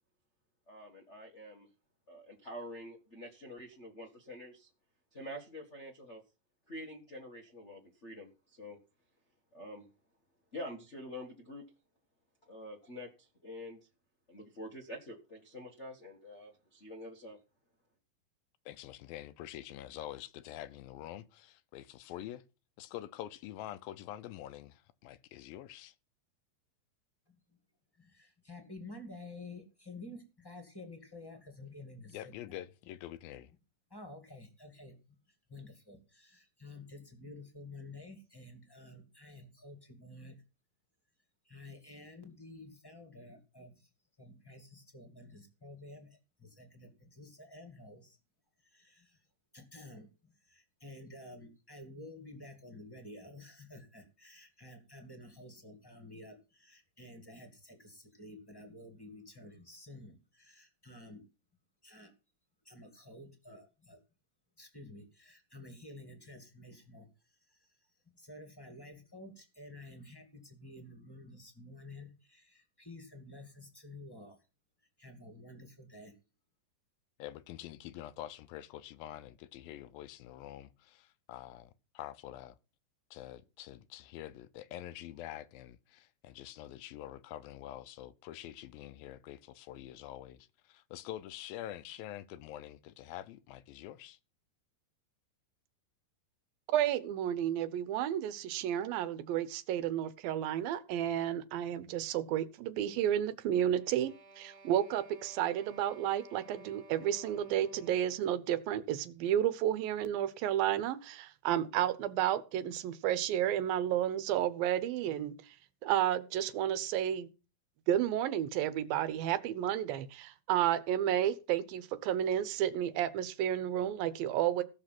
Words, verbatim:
um, and I am uh, empowering the next generation of one percenters to master their financial health, creating generational wealth and freedom. So, um, yeah, I'm just here to learn with the group, uh, connect, and I'm looking forward to this excerpt. Thank you so much, guys, and uh, see you on the other side. Thanks so much, Nathaniel. Appreciate you, man. As always, good to have you in the room. Grateful for you. Let's go to Coach Yvonne. Coach Yvonne, good morning. Mike is yours. Happy Monday. Can you guys hear me clear? Because I'm getting the Yep, signal. You're good. You're good. We can hear you. Oh, okay. Okay. Wonderful. Um, it's a beautiful Monday, and um, I am Coach Yvonne. I am the founder of From Crisis to Abundance program, executive producer and host. and um, I will be back on the radio. I, I've been a host on Power Me Up, and I had to take a sick leave, but I will be returning soon. Um, I, I'm a coach, uh, uh, excuse me, I'm a healing and transformational certified life coach, and I am happy to be in the room this morning. Peace and blessings to you all. Have a wonderful day. Yeah, but continue to keep you in our thoughts and prayers, Coach Yvonne, and good to hear your voice in the room. Uh, powerful to to to, to hear the, the energy back and and just know that you are recovering well. So appreciate you being here. Grateful for you as always. Let's go to Sharon. Sharon, good morning. Good to have you. Mike is yours. Great morning, everyone. This is Sharon out of the great state of North Carolina, and I am just so grateful to be here in the community. Woke up excited about life like I do every single day. Today is no different. It's beautiful here in North Carolina. I'm out and about getting some fresh air in my lungs already, and uh, just want to say good morning to everybody. Happy Monday. Uh, M A, thank you for coming in, setting the atmosphere in the room like you always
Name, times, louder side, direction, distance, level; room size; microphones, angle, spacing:
voice 1, 0.7-1.7 2.1-4.7 5.1-6.2 6.7-8.8 9.5-9.9 10.5-11.6 12.5-13.8 14.3-17.4, left 1 dB, 60° left, 0.7 m, -46 dB
voice 2, 18.7-22.4 22.8-25.9 32.1-33.5 77.2-82.6 83.1-94.2, left 13 dB, 80° left, 2.5 m, -46 dB
voice 3, 27.3-27.6 27.9-32.5 33.9-35.2 35.5-40.4 41.4-43.9 44.2-48.2 48.6-49.2 49.5-61.2 61.8-62.1 62.6-64.0 64.6-67.9 68.2-74.4 75.0-76.1, left 2 dB, 10° left, 1.3 m, -51 dB
voice 4, 96.7-115.6 115.8-117.3 117.9-124.6, right 11 dB, 80° right, 2.6 m, -31 dB
sound 1, 103.6-108.4, right 3 dB, 45° right, 1.4 m, -56 dB
15.5 x 6.6 x 6.0 m
omnidirectional pair, 4.2 m